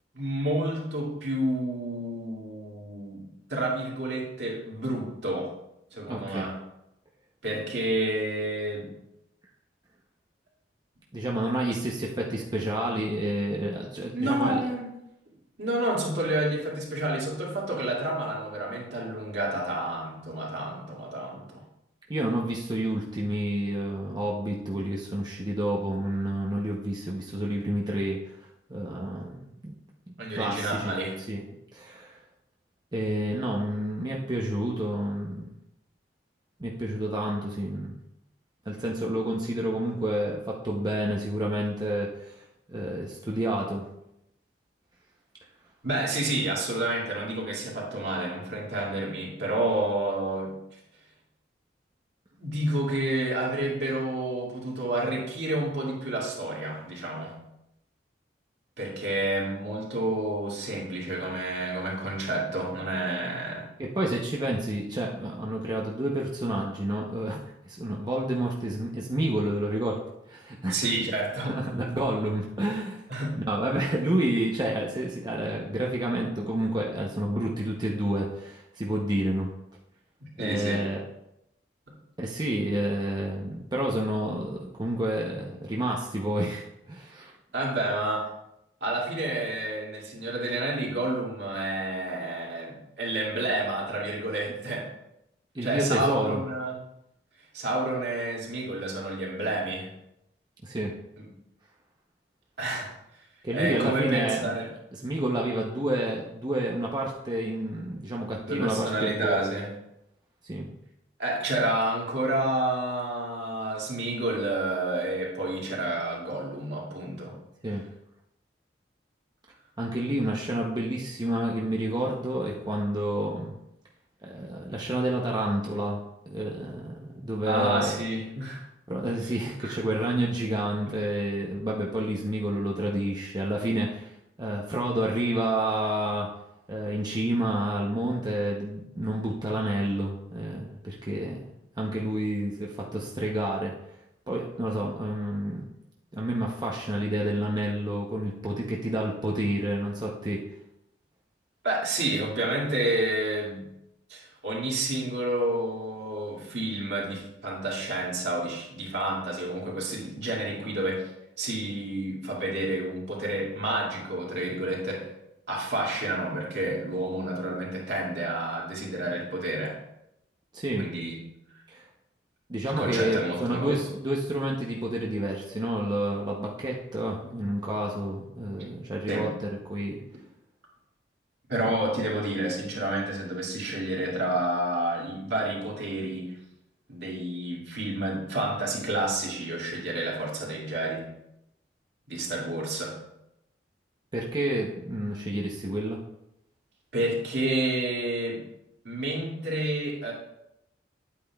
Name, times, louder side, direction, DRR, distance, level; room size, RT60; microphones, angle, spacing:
voice 1, 0.1-3.2 3.5-5.5 5.9-6.5 7.4-8.9 14.1-14.9 15.6-21.6 30.2-31.1 45.8-50.5 52.3-57.3 58.8-63.7 70.7-71.6 73.1-73.3 80.2-80.8 81.9-82.0 87.5-88.3 88.8-94.9 95.6-96.8 97.5-99.9 101.2-101.3 102.6-102.9 103.5-104.7 108.4-109.7 111.2-117.3 127.4-128.6 129.6-129.7 151.6-153.7 154.1-161.1 161.4-165.1 165.5-169.8 170.8-171.2 172.8-173.8 179.1-179.3 181.5-186.3 186.9-191.1 192.1-193.0 196.9-198.4 198.8-200.1, right 1 dB, 70° right, -3 dB, 2.4 m, -29 dB
voice 2, 6.1-6.5 11.1-14.6 22.1-28.4 28.7-29.7 30.3-30.9 31.3-31.4 31.7-32.2 32.9-35.5 36.6-37.9 38.7-42.4 42.7-43.8 63.8-70.0 70.3-70.9 71.5-73.0 73.3-79.5 80.4-81.0 82.2-87.3 95.5-96.4 100.6-100.9 103.4-104.5 104.9-109.4 110.4-110.7 117.6-117.8 119.8-123.6 124.2-126.0 126.3-128.0 128.9-136.3 136.7-141.5 141.8-143.7 144.3-145.6 146.1-150.4 170.5-170.9 171.7-171.9 172.5-179.3 179.7-180.0 194.1-196.0, right 1 dB, 25° right, -2 dB, 0.8 m, -29 dB
9.5 x 8.6 x 2.3 m, 0.84 s
head